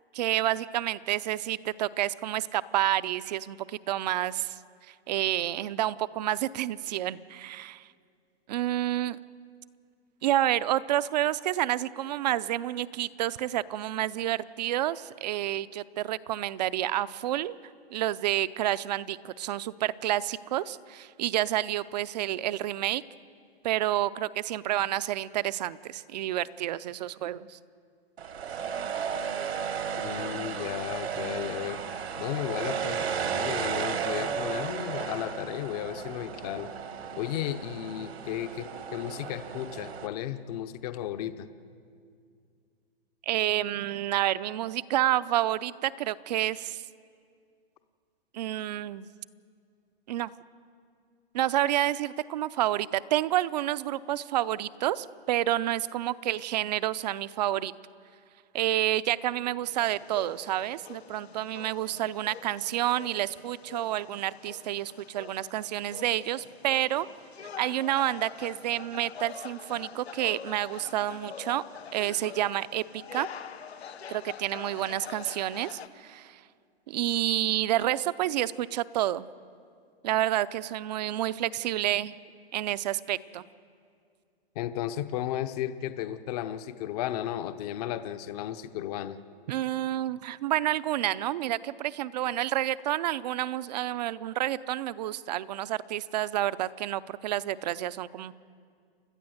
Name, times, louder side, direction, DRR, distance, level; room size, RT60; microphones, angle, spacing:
voice 1, 0.1-4.6 4.9-7.9 8.5-9.2 10.2-17.6 17.9-23.0 23.6-27.6 43.2-46.8 48.3-49.1 50.1-50.3 51.3-57.7 58.5-67.1 67.6-71.6 71.9-73.3 74.1-76.4 76.9-79.3 80.0-82.1 82.5-83.4 89.5-98.3, right 13 dB, 45° right, 17 dB, 0.6 m, -29 dB
sound 1, 28.2-40.1, right 7 dB, 80° right, 1.7 m, -34 dB
voice 2, 30.0-31.8 32.2-36.7 37.1-41.5 84.5-89.2, left 11 dB, 40° left, 11 dB, 0.8 m, -34 dB
sound 2, 59.6-75.9, left 8 dB, 85° left, 1.4 m, -45 dB
29.5 x 12.0 x 7.9 m, 2.3 s
hypercardioid pair, 145°, 31 cm